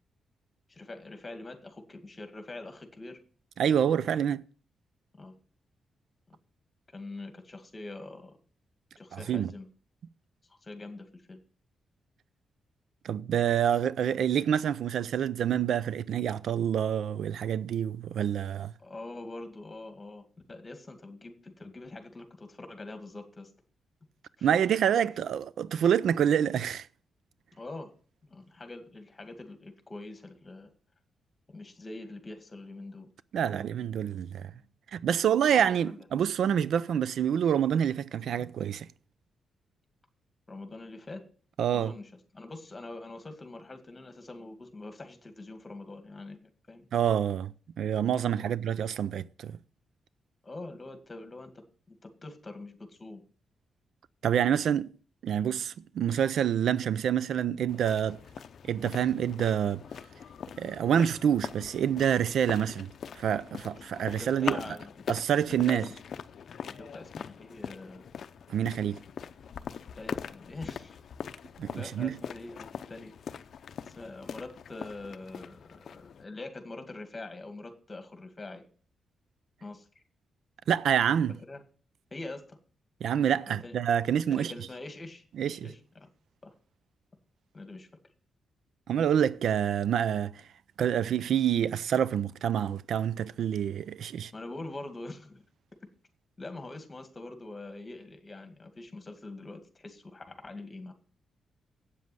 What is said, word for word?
مش رفاعي رفاعي اللي مات اخوك، مش رفاعي الاخ الكبير؟ ايوه هو رفاعي اللي مات. اه. كان كانت شخصيه شخصيه عظيم. حازمه، شخصيه جامده في الفيلم. طب آه، غ- غ- ليك مثلا في مسلسلات زمان بقى، فرقة ناجي عطا الله والحاجات دي ولا؟ اه برضو اه اه لا دي اصلا انت بتجيب انت بتجيب الحاجات اللي كنت بتفرج عليها بالظبط يا اسطى. ما هي دي خلي بالك ط- طفولتنا كلنا. اه. حاجه الحاجات ال- الكويسه اللي مش زي اللي بيحصل اليومين دول. لا لا اليومين دول. بس والله يعني بص، وانا مش بفهم بس بيقولوا رمضان اللي فات كان فيه حاجات كويسة. رمضان اللي فات ما اه. اظنش اصلا. انا بص انا انا وصلت لمرحله ان انا اساسا ما ببص ما بفتحش التلفزيون في رمضان يعني، فاهم. اه هي معظم الحاجات اه. دلوقتي اصلا بقت. اه اللي هو انت اللي هو انت انت بتفطر مش بتصوم. طب يعني مثلا، يعني بص مسلسل لام شمسية مثلا ادى، ادى فاهم ادى، او انا مشفتوش بس ادى رسالة مثلا، ف... ف... ده فالرسالة دي بتاع اثرت في بتاع الناس. ده بتاع اسمها ايه؟ أمينة خليل. بتاع ايه؟ مش لا أمينة. اسمها ايه التاني؟ اسمها مرات آه، اللي هي كانت مرات الرفاعي او مرات اخو الرفاعي، ناصر. لا يا عم. فاكرها؟ هي يا اسطى. يا عم لا، التاني ده كان اسمه التانية ايش كان اسمها ايش. ايش ايش ايش ايش. ايش اه. صح. انا اللي مش فاكر. عمال اقول لك آه، ما آه، ك- في في اثروا في المجتمع وبتاع، وانت تقول لي ايش ايش. ما انا بقول برضه. لا ما هو اسمه يا اسطى برضه يقلق يعني، ما فيش مسلسل دلوقتي تحسه ح- عليه القيمة.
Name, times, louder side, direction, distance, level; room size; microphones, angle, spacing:
voice 1, 0.7-3.2 5.1-5.4 6.3-6.4 6.9-8.4 9.0-9.7 10.6-11.4 18.8-23.5 24.4-24.5 27.5-27.9 28.2-30.7 31.5-33.1 35.2-36.0 40.5-41.2 41.7-46.9 48.2-48.5 50.4-51.5 51.9-53.2 63.7-64.9 65.7-65.8 66.6-68.0 70.0-71.0 71.7-73.1 73.8-78.7 79.6-79.9 81.4-81.6 82.1-82.6 83.5-83.8 84.3-86.1 86.4-86.5 87.5-87.9 94.3-95.4 96.4-100.9, left 2 dB, 20° left, 2.0 m, -44 dB
voice 2, 3.6-4.4 9.1-9.5 13.0-18.7 24.4-26.9 33.3-34.5 34.9-38.9 41.6-42.0 46.9-49.6 54.2-54.9 55.2-58.2 58.7-59.8 60.6-64.6 65.1-65.9 68.5-69.0 71.6-72.2 80.7-81.4 83.0-84.5 85.4-85.7 88.9-90.4 90.8-94.3, right 9 dB, 75° right, 0.4 m, -27 dB
sound 1, 57.7-76.2, left 7 dB, 60° left, 0.5 m, -42 dB
8.4 x 7.4 x 7.7 m
cardioid pair, 130°, 0 cm